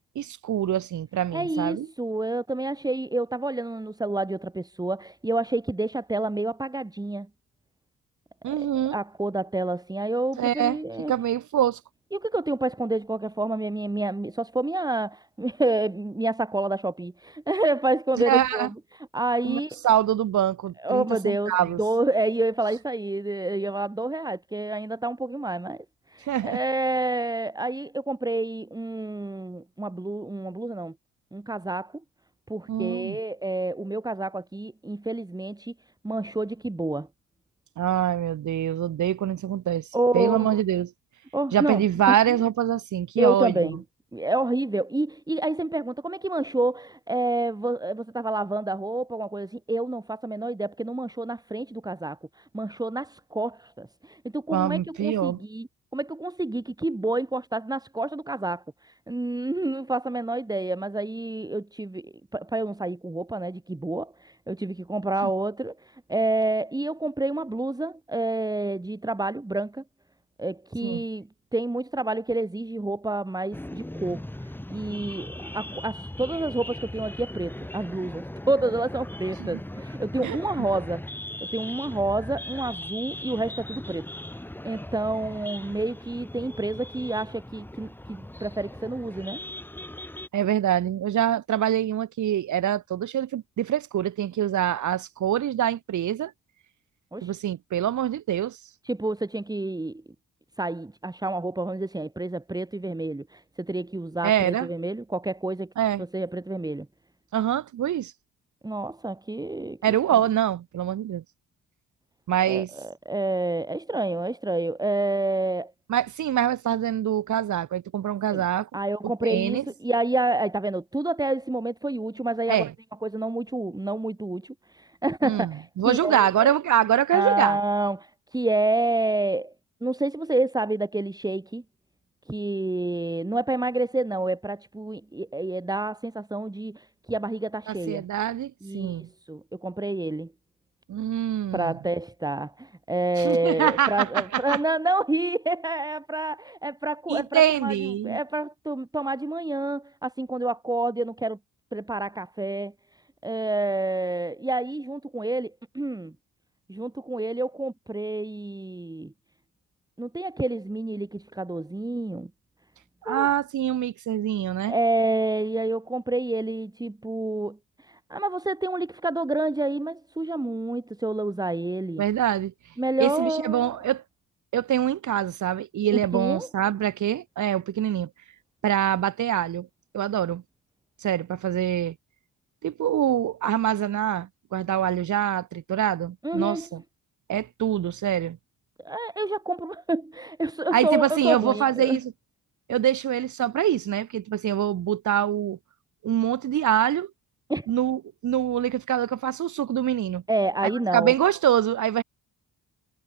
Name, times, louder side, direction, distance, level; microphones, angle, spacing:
voice 1, 0.1-1.9 8.4-9.0 10.4-10.8 11.1-11.8 18.2-18.7 19.4-21.8 26.3-26.6 32.7-33.2 37.8-39.9 40.1-40.9 41.5-43.8 54.5-55.4 70.8-71.0 79.4-79.6 80.2-80.7 90.3-96.3 97.2-98.6 104.2-104.7 105.8-106.0 107.3-108.1 109.8-111.2 112.3-112.7 115.9-118.7 119.2-119.6 122.5-122.7 125.2-127.6 137.7-139.1 140.9-141.7 143.2-144.6 147.1-148.2 163.0-164.8 172.0-172.5 173.0-174.0 174.5-178.1 178.6-179.7 179.9-180.4 181.0-181.9 182.6-186.8 187.3-188.4 190.7-192.1 192.7-195.6 196.0-197.1 197.7-200.2 200.9-202.0, right 11 dB, 60° right, 1.6 m, -24 dB
voice 2, 1.3-7.3 8.6-11.1 12.1-19.9 20.8-30.9 31.3-31.9 32.5-35.7 36.0-37.1 39.9-40.5 41.3-42.2 43.2-43.8 44.1-69.8 70.4-81.0 81.4-84.1 84.6-89.4 97.1-97.3 98.8-100.0 100.6-105.7 106.0-106.9 108.6-109.8 112.5-115.7 118.3-118.4 118.7-122.6 123.0-126.5 127.1-129.5 129.8-131.6 132.3-138.1 138.6-140.3 141.5-147.7 148.0-151.4 151.7-156.1 156.7-159.1 160.0-162.3 163.1-163.3 164.7-172.0 172.8-173.8 175.9-176.5 186.2-186.7 188.8-192.0 197.5-197.7 200.3-201.1, right 2 dB, 10° right, 3.5 m, -28 dB
sound 1, 73.5-90.3, left 1 dB, 5° left, 4.1 m, -39 dB
cardioid pair, 125°, 34 cm